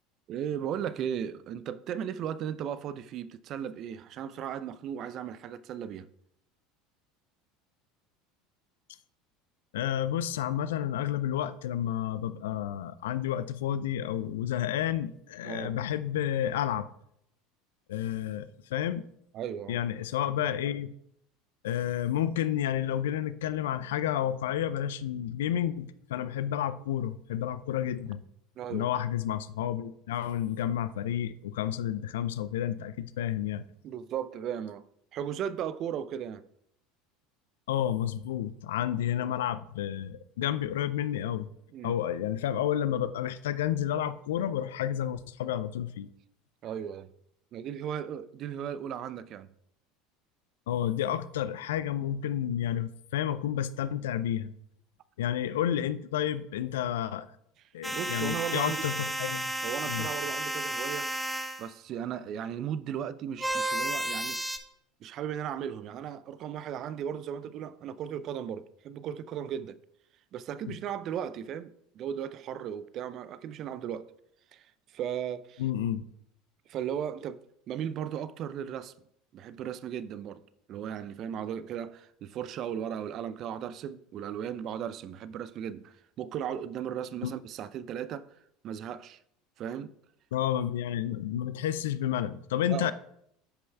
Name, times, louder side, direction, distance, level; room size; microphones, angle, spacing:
voice 1, 0.3-6.1 15.4-15.8 19.3-19.8 28.6-28.9 33.8-34.8 35.1-36.4 41.7-42.0 46.6-47.1 47.5-49.5 57.9-58.9 59.6-61.1 61.6-64.5 65.0-69.8 70.3-74.1 74.5-75.6 76.7-78.9 79.3-80.4 80.7-88.3 88.6-89.2 89.6-89.9 92.7-92.9, right 9 dB, 50° right, 0.4 m, -36 dB
voice 2, 9.7-16.9 17.9-19.1 19.7-20.9 21.6-28.2 28.7-33.6 37.7-41.5 41.8-46.1 50.7-54.5 55.2-57.3 57.7-59.4 59.8-60.1 70.7-70.8 75.6-76.0 87.2-87.3 90.3-92.9, left 10 dB, 75° left, 0.4 m, -30 dB
sound 1, 57.8-61.7 63.4-64.6, right 1 dB, 5° right, 0.8 m, -32 dB
13.0 x 5.3 x 2.3 m
hypercardioid pair, 75°, 0 cm